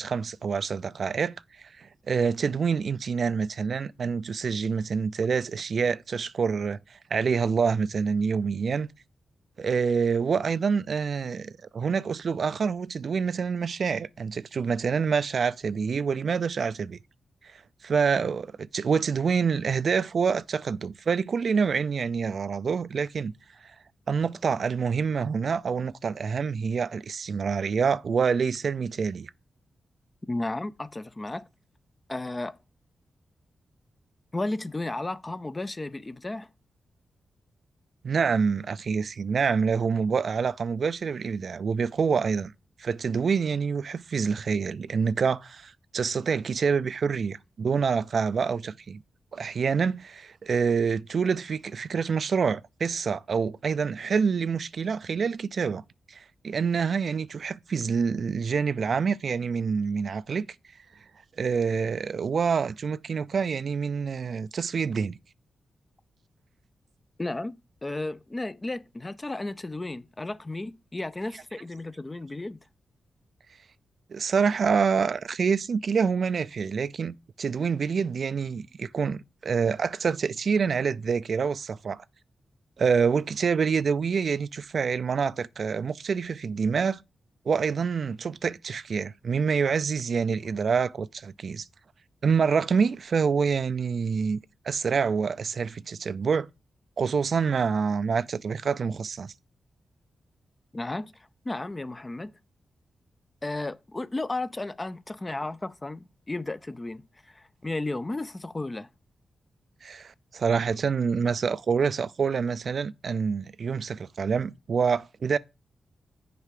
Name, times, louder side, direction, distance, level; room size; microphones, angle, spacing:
voice 1, 0.0-8.9 9.6-17.0 17.4-23.3 23.6-23.7 24.1-29.3 38.0-42.5 42.8-49.0 49.3-55.8 56.1-60.5 61.4-65.2 74.1-82.0 82.8-87.0 87.5-91.7 92.2-94.4 94.6-96.5 97.0-99.3 109.8-115.4, right 6 dB, 60° right, 0.4 m, -27 dB
voice 2, 30.3-31.4 32.1-32.6 34.3-36.5 67.2-72.6 100.7-102.3 103.4-108.9, left 2 dB, 25° left, 0.5 m, -34 dB
6.8 x 4.6 x 6.5 m
cardioid pair, 85°, 0 cm